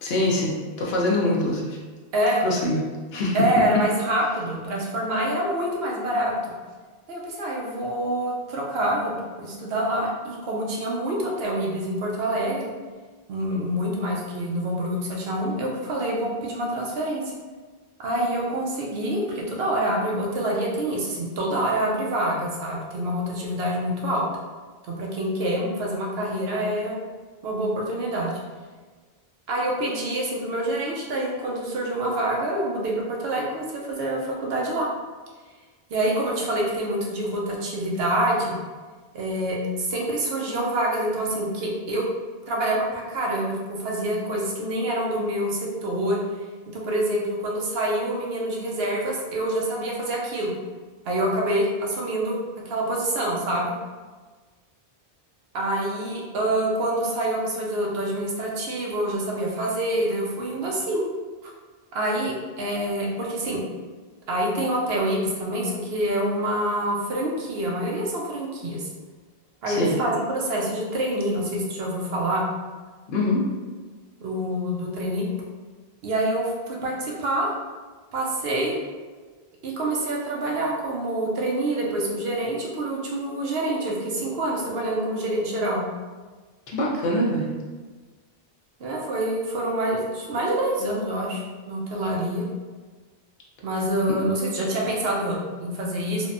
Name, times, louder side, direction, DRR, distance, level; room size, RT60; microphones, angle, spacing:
voice 1, 0.0-1.8 2.4-2.8 3.1-3.4 69.7-69.9 73.1-73.4 86.7-87.5, left 1 dB, 75° left, -3 dB, 0.8 m, -24 dB
voice 2, 3.3-6.3 7.1-9.1 9.4-12.7 13.3-17.2 18.0-24.3 24.9-27.0 27.4-28.4 29.5-34.9 35.9-38.6 39.1-42.1 42.5-46.2 46.7-50.5 51.0-52.4 52.7-53.7 55.5-61.0 61.4-61.5 61.9-63.6 64.3-68.9 69.6-72.4 74.2-75.3 76.0-77.5 78.1-78.7 79.6-85.8 88.8-92.4 93.6-96.3, right 1 dB, 80° right, -2 dB, 0.9 m, -26 dB
3.3 x 2.1 x 2.5 m, 1.4 s
omnidirectional pair, 1.0 m